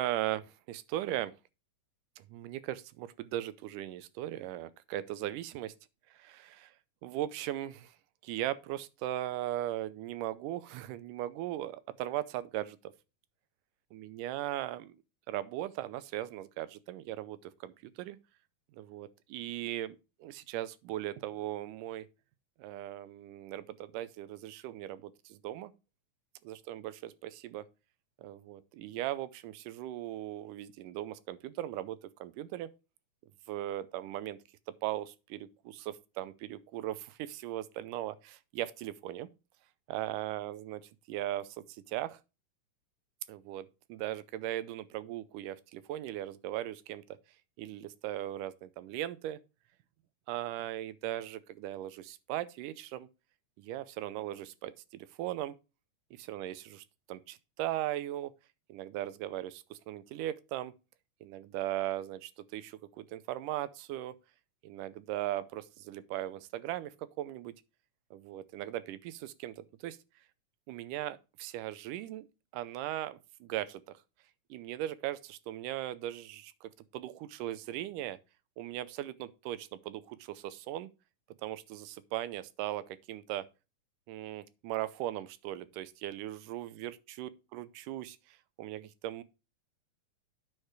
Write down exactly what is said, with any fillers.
А, история, мне кажется, может быть, даже это уже и не история, а какая-то зависимость. В общем, я просто не могу, не могу оторваться от гаджетов. У меня работа, она связана с гаджетами. Я работаю в компьютере, вот. И сейчас, более того, мой эм, работодатель разрешил мне работать из дома, за что им большое спасибо. Э, Вот. И я, в общем, сижу весь день дома с компьютером, работаю в компьютере. В там, момент каких-то пауз, перекусов, там, перекуров и всего остального я в телефоне. А, Значит, я в соцсетях. Вот. Даже когда я иду на прогулку, я в телефоне или я разговариваю с кем-то, или листаю разные там ленты. А, и даже когда я ложусь спать вечером, я все равно ложусь спать с телефоном, и все равно я сижу, что-то там читаю, иногда разговариваю с искусственным интеллектом, иногда, значит, что-то ищу, какую-то информацию, иногда просто залипаю в Инстаграме в каком-нибудь, вот, иногда переписываюсь с кем-то. Ну, то есть у меня вся жизнь, она в гаджетах. И мне даже кажется, что у меня даже ж как-то подухудшилось зрение, у меня абсолютно точно подухудшился сон, потому что засыпание стало каким-то м, марафоном, что ли. То есть я лежу, верчу, кручусь, у меня какие-то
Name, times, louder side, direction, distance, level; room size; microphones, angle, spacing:
voice 1, 0.0-1.3 2.2-5.7 6.1-6.7 7.0-7.9 8.2-12.8 13.9-15.0 15.3-18.2 18.7-22.1 22.6-25.7 26.4-27.6 28.2-32.7 33.5-34.4 34.8-39.3 39.9-40.8 41.1-42.2 43.3-47.2 47.6-49.4 50.3-53.1 53.6-55.5 56.2-58.3 58.7-60.7 61.2-64.1 64.6-67.5 68.1-70.0 70.7-72.3 72.5-73.8 74.5-78.2 78.6-80.9 81.4-83.5 84.1-89.2, right 13 dB, 90° right, 2.2 m, -38 dB
9.8 x 4.5 x 4.7 m
omnidirectional pair, 3.7 m